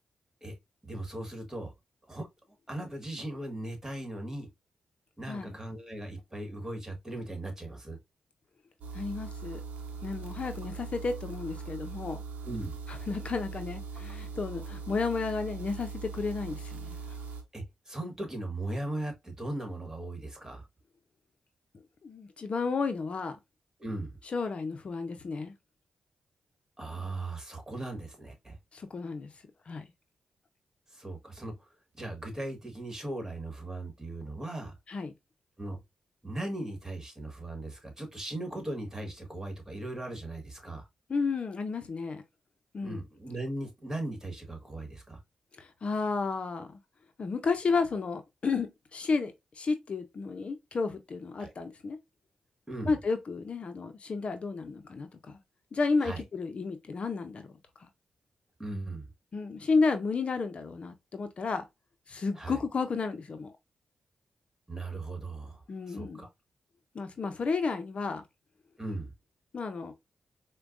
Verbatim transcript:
え、でもそうすると、ほあなた自身は寝たいのに、なんかはい。考えがいっぱい動いちゃってるみたいになっちゃいます？あります。ね、もう早く寝させてと思うんですけれども、うん。なかなかね、そう、モヤモヤがね、寝させてくれないんですよね。え、そん時のモヤモヤってどんなものが多いですか？一番多いのは、うん。将来の不安ですね。ああ、そこなんですね。そこなんです。はい。そうか、その、じゃあ具体的に将来の不安っていうのは、はい。その、何に対しての不安ですか？ちょっと死ぬことに対して怖いとか色々あるじゃないですか。うん、ありますね。うん。うん、何に何に対してが怖いですか？ああ、昔はその死死っていうのに恐怖っていうのはあっはい。たんですね。ま、うん。よくね、あの、死んだらどうなるのかなとか、じゃあ今生はい。きてる意味って何なんだろうとか。うんうん。うん、死んだら無になるんだろうなって思ったら、すっごくはい。怖くなるんですよ、もう。なるほど。うんうん。そうか。まあ、そま、それ以外には、うん。ま、あの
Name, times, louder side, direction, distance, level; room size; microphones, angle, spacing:
voice 1, 0.8-1.7 2.1-2.3 2.7-4.5 5.2-8.0 12.4-12.7 17.5-20.6 23.8-24.2 26.8-28.6 30.9-31.7 31.9-34.8 35.6-35.8 36.2-40.9 42.8-45.2 51.4-51.5 52.7-53.0 56.0-56.2 58.6-59.1 62.3-62.6 64.7-66.3 68.8-69.1, right 2 dB, 20° right, 1.6 m, -38 dB
sound 1, 8.8-17.4, right 5 dB, 80° right, 0.7 m, -41 dB
voice 2, 8.9-9.6 10.0-12.2 12.9-17.0 22.0-23.4 24.3-25.5 28.7-29.3 29.7-29.8 34.9-35.1 41.1-42.2 42.7-43.0 45.6-46.8 47.2-52.0 52.9-55.4 55.7-57.5 59.3-61.6 62.1-63.5 65.7-66.3 66.9-68.2 69.5-69.9, left 4 dB, 55° left, 0.6 m, -32 dB
4.4 x 2.2 x 2.5 m
supercardioid pair, 45°, 2 cm